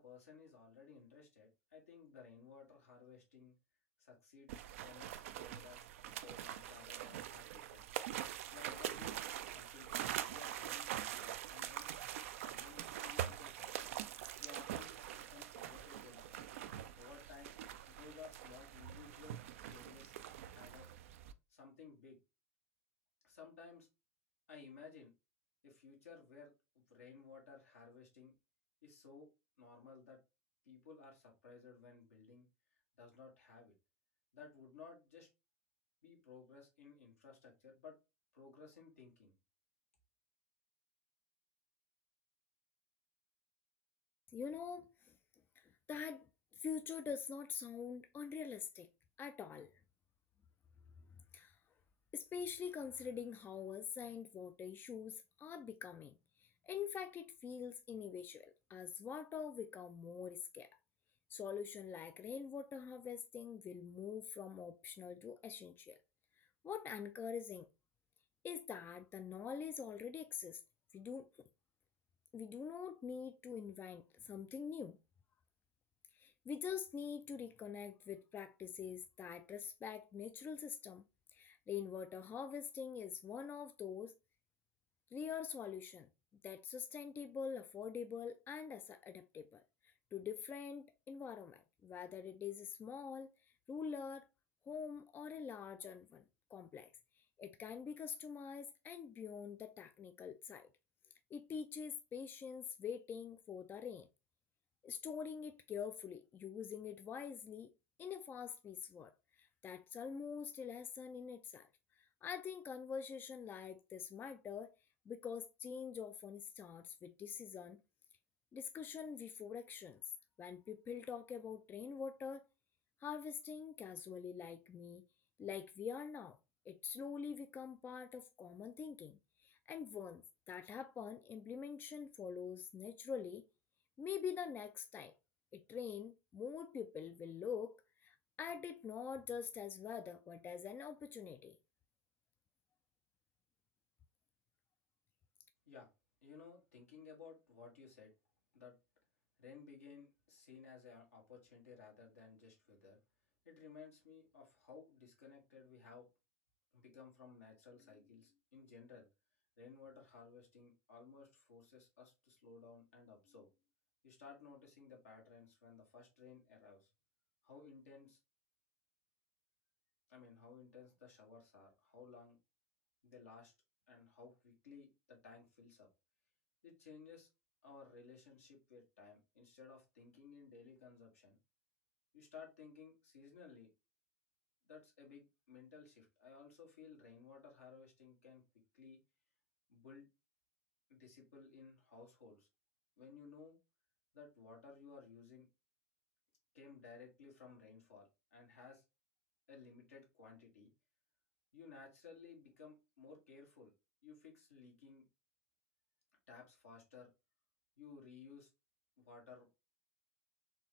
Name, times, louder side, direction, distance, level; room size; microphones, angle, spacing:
voice 1, 0.0-3.5 4.0-7.9 8.5-10.0 10.3-13.7 14.4-16.4 17.0-17.5 17.9-19.4 19.6-20.1 20.5-20.9 21.5-22.2 23.2-23.9 24.5-25.1 25.6-26.5 26.9-28.3 28.8-29.3 29.6-30.2 30.6-32.5 33.0-33.7 34.3-35.3 36.0-37.9 38.3-39.3 145.7-145.9 146.2-148.1 148.5-148.7 149.4-153.0 153.4-156.1 156.7-159.1 159.6-163.6 164.0-166.9 167.4-168.2 170.1-172.4 173.0-173.5 173.9-175.9 176.6-177.3 177.6-181.4 182.1-183.7 184.6-188.4 188.7-189.0 189.7-190.0 190.9-192.5 193.0-193.6 194.1-195.5 196.5-198.8 199.5-200.7 201.5-203.7 204.0-205.0 206.3-207.1 207.8-208.5 209.0-209.5, left 5 dB, 80° left, 1.5 m, -57 dB
sound 1, 4.5-21.3, right 11 dB, 65° right, 0.4 m, -44 dB
voice 2, 44.3-45.1 45.6-46.3 46.6-48.9 49.2-49.7 51.3-51.6 52.1-56.1 56.4-60.7 61.3-66.0 66.4-67.7 68.4-70.6 70.9-71.3 72.3-75.0 76.1-81.0 81.3-84.1 85.1-86.1 86.4-89.6 90.1-93.3 93.7-94.3 94.6-96.2 96.5-96.9 97.4-100.7 101.3-104.1 104.8-107.7 108.0-111.7 112.0-114.7 115.1-117.8 118.5-120.0 120.4-122.4 123.0-125.0 125.4-126.4 126.7-133.5 134.0-135.1 135.5-137.8 138.0-141.6, left 7 dB, 25° left, 0.4 m, -45 dB
4.3 x 3.1 x 2.9 m
figure-of-eight pair, 80°, 8 cm